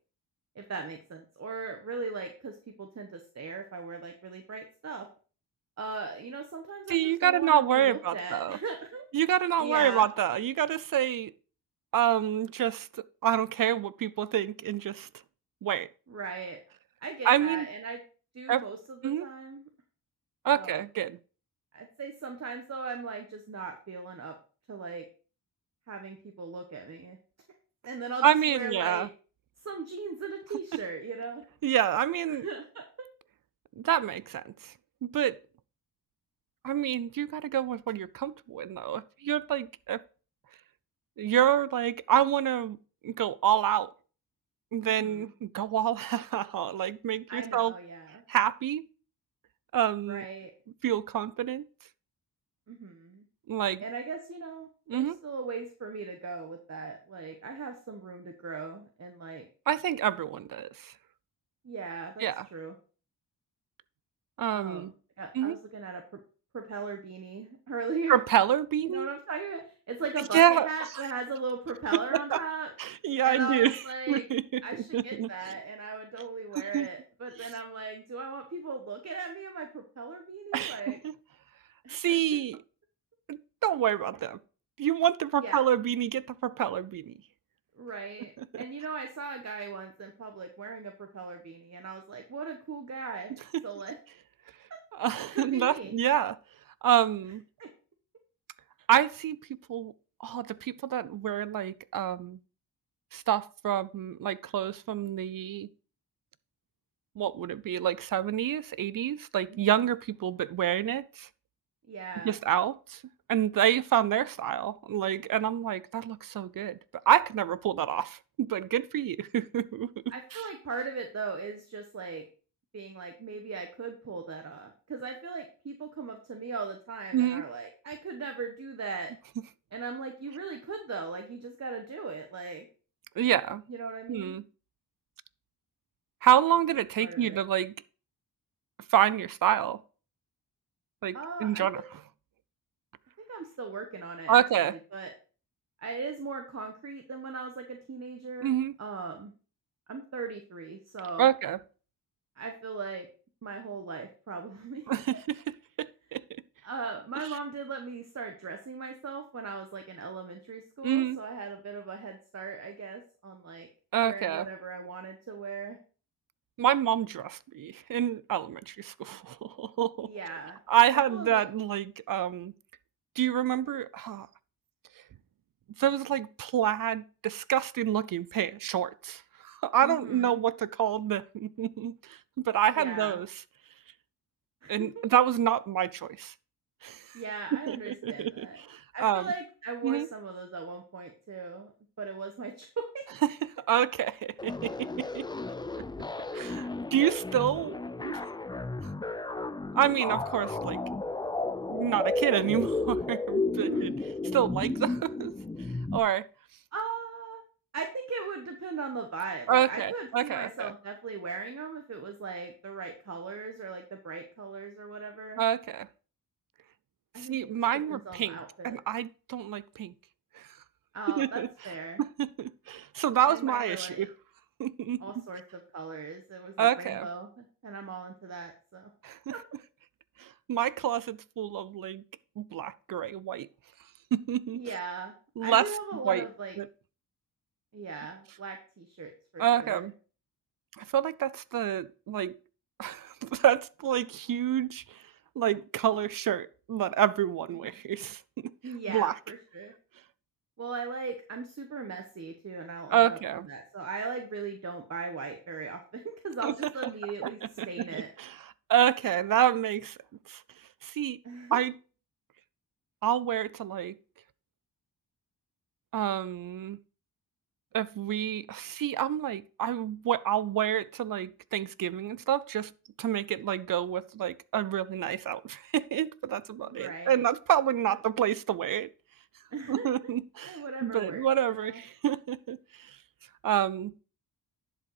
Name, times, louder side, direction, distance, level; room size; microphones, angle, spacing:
voice 1, 0.5-5.1 5.8-9.1 9.6-10.1 16.1-16.6 17.0-18.0 18.3-19.7 20.5-20.8 21.7-24.4 24.7-25.0 25.9-27.2 27.8-29.1 29.6-31.4 32.3-32.9 44.8-45.3 47.3-48.2 50.1-50.5 52.7-53.3 53.8-59.5 61.6-62.3 62.5-62.7 64.5-66.0 66.5-68.2 68.8-72.7 73.2-74.2 74.6-81.0 81.8-82.4 85.4-85.6 87.8-93.4 93.6-93.9 95.3-95.9 97.6-97.7 109.5-109.7 111.9-112.4 120.1-122.3 122.7-129.1 129.7-132.6 133.7-134.4 137.0-137.4 141.1-141.8 143.3-145.1 145.8-149.3 149.9-151.3 152.4-153.1 153.4-154.9 156.6-163.7 164.0-165.8 170.0-170.6 170.9-171.4 179.8-180.4 182.7-183.2 184.6-185.0 187.1-188.6 188.9-191.7 192.0-193.1 203.6-204.0 206.7-207.4 207.7-215.4 217.1-218.8 220.9-222.0 223.3-224.1 225.0-228.9 229.3-229.4 234.5-235.1 235.4-236.6 237.7-239.9 248.6-249.7 250.6-253.2 253.5-257.4 257.7-258.1 261.2-261.6 276.6-277.2 279.5-279.9 280.5-281.2 281.5-281.8, right 5 dB, 40° right, 1.2 m, -38 dB
voice 2, 6.9-8.6 9.1-11.3 11.9-15.1 15.6-15.9 17.3-17.6 18.5-18.6 19.0-19.3 20.4-21.2 28.2-29.1 30.7-30.8 31.6-32.4 33.8-34.7 35.0-35.4 36.6-40.0 41.2-42.8 43.0-43.9 44.7-47.7 48.3-48.8 49.7-50.2 50.8-51.7 53.5-53.8 54.9-55.2 59.7-60.9 62.2-62.5 64.4-64.9 65.3-65.6 68.1-69.1 70.3-70.7 72.3-72.4 72.8-73.8 74.1-74.6 74.9-75.3 76.7-76.9 77.4-77.5 80.5-81.1 81.9-82.6 83.3-84.4 84.8-87.1 88.5-88.6 93.5-93.6 94.9-96.4 96.8-97.4 98.9-99.4 99.7-99.9 100.2-102.4 103.1-105.7 107.2-111.3 112.2-113.0 113.3-116.8 117.1-119.9 127.1-127.4 133.2-133.6 134.1-134.4 136.2-137.7 138.9-139.8 141.0-141.8 144.3-144.7 148.4-148.7 151.2-151.6 154.9-155.4 155.8-156.2 160.8-161.2 163.9-164.4 166.6-170.1 170.7-172.5 173.2-174.3 175.8-183.3 184.7-186.3 186.8-187.2 187.7-189.3 189.8-190.1 193.7-195.3 195.8-195.9 196.3-198.3 199.8-200.8 201.7-203.9 204.3-205.3 205.9-206.3 209.5-210.7 215.4-215.9 217.2-218.4 218.6-219.9 220.4-220.5 221.1-221.5 222.0-224.1 224.6-225.0 226.6-227.1 229.0-229.3 230.2-232.0 232.4-233.5 234.1-234.6 235.4-235.6 236.0-236.2 236.6-236.7 239.4-239.9 240.8-242.3 242.8-245.0 245.4-248.2 248.9-249.1 252.9-253.5 256.4-256.5 257.2-257.3 257.6-258.3 258.7-260.0 260.3-260.4 260.8-261.2 261.5-261.7 263.0-263.9 265.9-266.8 267.7-272.7 273.0-278.9 279.7-282.6 283.4-283.9, right 11 dB, 55° right, 0.5 m, -28 dB
sound 1, 194.4-206.0, left 3 dB, 10° left, 0.4 m, -33 dB
11.0 x 4.9 x 4.8 m
cardioid pair, 80°, 40 cm